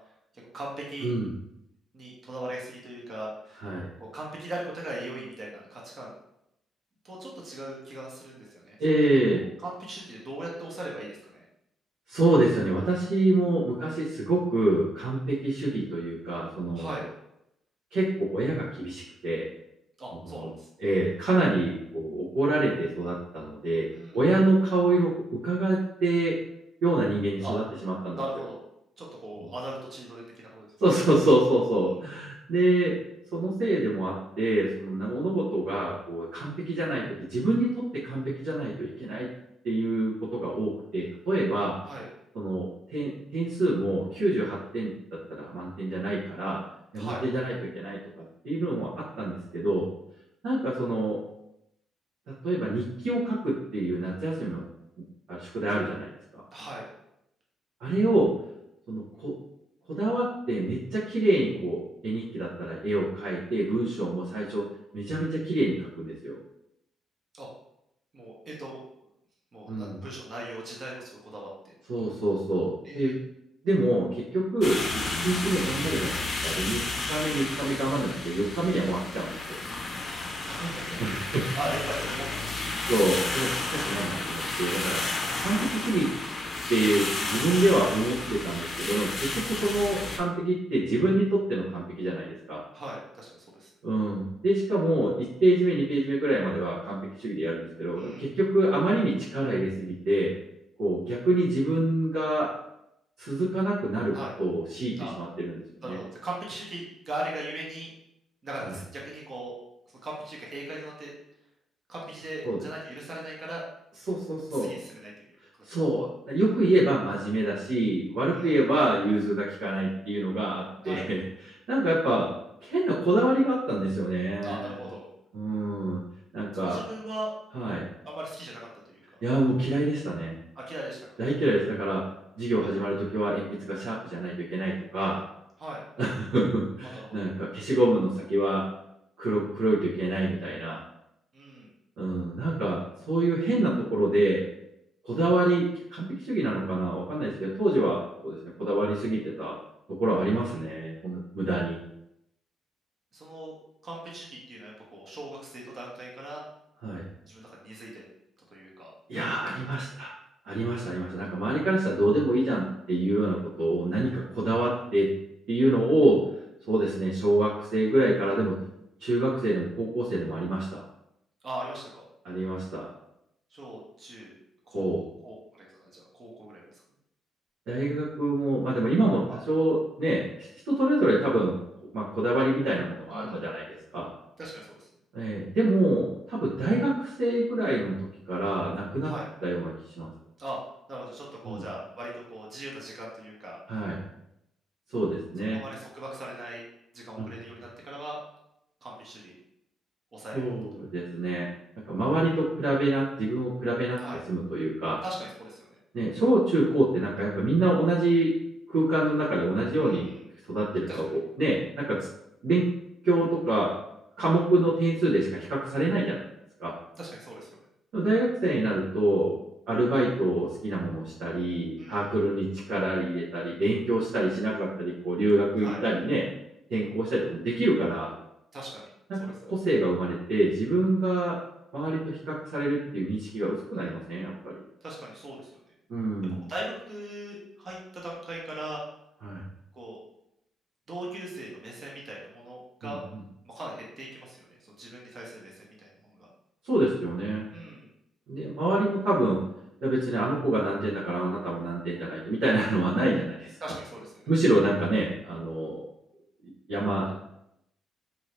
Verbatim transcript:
結構完璧うん。にとらわれすぎというか、こう完璧であることが良いみたいな価値観とちょっと違う気がするんですよね。えその、え。完璧主義でどうやって抑えればいいですかね？そうですよね。私も昔すごく完璧主義というか、そはい。の、結構親が厳しくて、あ、あのそうなんです。ええ、かなりこう怒られて育ったので、うーん。親の顔色を伺ってような人間にあ、育ってしまったんですよ。なるほど。ちょっとこう、うん。アダルトチルドレン的なことですよね。そうそうそうそうそう。で、そのせいでもあって、そのな物事がこう完璧じゃないとって、自分にとって完璧じゃないといけないっていうことが多くて、例えば、はい。その、てん点数もきゅうじゅうはってんだったら満点じゃないから、いや満はい。点じゃないといけないとかっていうのもあったんですけど、なんかその、例えば日記を書くっていう夏休みの、ん、あ、宿題あるじゃないですか。はい。あれを、その、ここだわってめっちゃ綺麗にこう、絵日記だったら絵を描いて、文章も最初めちゃめちゃ綺麗に書くんですよ。あ、もう、えと、もう、なうん。文章の内容自体もすごいこだわってってことですか？そうそうそう。で、ええ。でも結局いちにちめ頑張るじゃないですか。で、みっかめみっかめ頑張るんですけど、よっかめにはもう飽きちゃうんですよ。あ、やっぱりもうそう、もう書きたくないなと思って、だから完璧主義って自分では思ってたんですけど、結局その完璧って自分にとっての完璧じゃないですか。はい、確かにそうです。うん。で、しかもいちページ目、にページ目ぐらいまでは完璧主義でやるんですけど、結うん。局あまりに力入れすぎて、こう逆に自分が続かなくなるこはい。とを強いてしあ、まってるんですよね。なるほど。じゃ、完璧主義があるがゆえに、だから、すはい。逆にこう、その完璧主義が閉会となって、完璧でそう。じゃないと許されないから、そうそうそう。次に進めないということですか？そう、よく言えば真面目だし、悪く言えうん。ば融通が利かないっていうのがあっはい。て、なんかやっぱ変なこだわりがあったんですよあ、なるほね。ど。うーん、なんご自か分は、はい。あまり好きじゃなかったというか。いや、もう嫌いでしたね。あ、嫌いでしたか。大嫌いです。だから、授業始まる時は鉛筆がシャープじゃないといけないとか、はい。あ、なるほど。なんか消しゴムの先は黒黒いといけないみたいな。うん。うん、なんかそういう変なところで、こだわり完璧主義なのかな、わかんないですけど、当時はそうですね、こだわりすぎてたところはありますね、ほん無駄に。その完璧主義っていうのはやっぱこう、小学生の段階からはい。自分の中に根付いてたというか。いや、ありました。ありましたありました。なんか周りからしたらどうでもいいじゃんっていうようなことを何かこだわってっていうのを、そうですね、小学生ぐらいからでも、中学生でも高校生でもありました。あ、ありましたか。ありました。小中高こう。高ぐらいですかね、じゃあ、高校ぐらいですかね。大学も、ま、でも今も多少ね、人それぞれ多分、ま、こだわりみたいなものはあるのうん。じゃないですか。確かにそうですね。ええ、でも、多分大学生ぐらいの時からなくなっはい。たような気します。あ、なるほど、ちょっとこう、じうん。ゃあ、割とこう自由な時間というかはい。そうですね。そこまで束縛されない時間をうん。送れるようになってからは、完璧主義、抑えるようにと。そうですね。なんか周りと比べな自分を比べなくはい。て済むというか、確かにそうですよね。ね、小中高ってなんかやっぱみんな同じ空間の中で同じようにうん。育ってるか確かに。をね、なんかつ勉強とか科目の点数でしか比較されないじゃないですか。確かにそうですよね。大学生になると、アルバイトを好きなものをしたり、サーうん。クルに力入れたり、勉強したりしなかったり、こう留学行っはい。たりね、転校したりとかもできるから、確かに、なんかそうですよね。個性が生まれて、自分が周りと比較されるっていう認識が薄くなりません？やっぱり。確かにそうですよね。うやっぱこうん。大学入った段階から、はい。こう、同級生の目線みたいなものが、うんうん。ま、かなり減っていきますよね。その自分に対する目線みたいなものが。そうですよね。うん。で、周りも多分、いや別にあの子が何点だからあなたも何点じゃないとみたいなのはないじゃないです確かか。にそうですよね。むしろなんかね、あの、山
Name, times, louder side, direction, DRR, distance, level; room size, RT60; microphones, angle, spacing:
voice 1, 0.3-1.1 1.9-3.7 4.0-6.1 7.0-8.8 9.1-11.4 16.8-17.0 20.0-20.7 23.9-24.2 27.4-27.5 28.1-28.6 29.0-30.7 31.8-32.0 41.8-42.1 46.9-47.2 56.5-56.8 67.3-67.5 68.1-68.8 69.5-71.7 72.8-73.1 78.8-79.1 80.4-82.9 92.7-93.7 97.9-98.3 104.1-104.3 105.0-105.1 105.8-107.9 108.4-109.5 109.9-111.1 111.9-113.6 114.5-115.3 116.4-116.5 118.3-118.7 120.8-121.1 124.4-125.1 126.5-127.3 128.0-129.0 130.5-131.1 135.6-135.8 136.8-137.3 141.3-141.7 150.3-150.6 153.1-153.5 153.8-156.4 157.3-158.0 158.5-158.9 159.5-159.7 161.7-161.8 171.4-172.0 173.5-174.3 174.7-176.8 183.1-183.4 184.4-184.9 189.0-189.3 190.4-190.6 190.9-193.6 195.5-196.6 196.9-198.2 198.8-199.3 200.1-200.4 204.0-204.2 204.9-205.6 209.7-210.2 210.9-211.2 217.0-217.5 221.8-222.2 225.6-225.8 228.5-228.8 233.7-234.0 234.8-235.6 236.5-238.8 239.7-240.0 240.9-243.0 243.4-246.3 247.5-247.9 253.6-254.3, right 1 dB, 45° right, -3 dB, 0.9 m, -39 dB
voice 2, 8.8-9.4 12.1-16.9 17.9-19.5 20.3-20.5 20.8-23.9 24.1-26.4 26.8-28.2 30.8-33.0 33.3-39.3 39.6-41.8 42.3-44.9 45.3-46.6 46.9-48.0 48.4-49.9 50.4-51.2 52.4-54.6 55.3-56.4 57.8-58.3 58.9-59.3 59.9-64.6 64.9-66.4 69.7-70.0 71.9-73.2 73.6-74.8 75.2-79.6 81.0-81.5 82.9-85.0 85.4-86.1 86.7-92.6 93.8-100.3 100.8-102.5 103.2-105.6 105.9-106.0 108.7-108.8 112.4-112.6 114.1-114.7 115.6-122.3 122.6-124.8 125.3-126.0 126.3-126.8 127.5-127.8 129.2-130.4 131.2-132.0 132.4-135.2 136.0-138.6 139.2-140.8 142.0-142.8 143.1-144.4 145.0-145.6 145.9-149.5 150.0-151.8 156.8-157.0 159.1-160.1 160.4-165.1 165.5-166.2 166.7-168.6 169.0-170.8 172.2-172.9 174.7-175.0 177.7-181.6 181.9-184.1 185.1-188.0 188.3-189.1 189.4-190.1 191.4-191.6 193.7-194.0 194.9-195.6 197.2-197.3 200.3-201.5 201.9-204.0 204.3-205.0 205.9-208.3 208.7-210.0 210.5-212.0 212.4-212.6 213.0-213.7 214.2-216.2 216.6-216.7 217.9-219.3 219.7-226.2 226.7-228.1 229.1-231.4 231.7-234.5 235.9-236.4 239.2-239.4 242.8-243.0 246.7-247.4 248.3-249.4 249.8-253.5 254.3-255.8 256.7-257.2, right 1 dB, 85° right, -9 dB, 0.9 m, -26 dB
cars in traffic light, 74.6-90.2, left 2 dB, 40° left, 0.6 m, -32 dB
2.7 x 2.7 x 3.1 m, 0.81 s
cardioid pair, 90°, 0 cm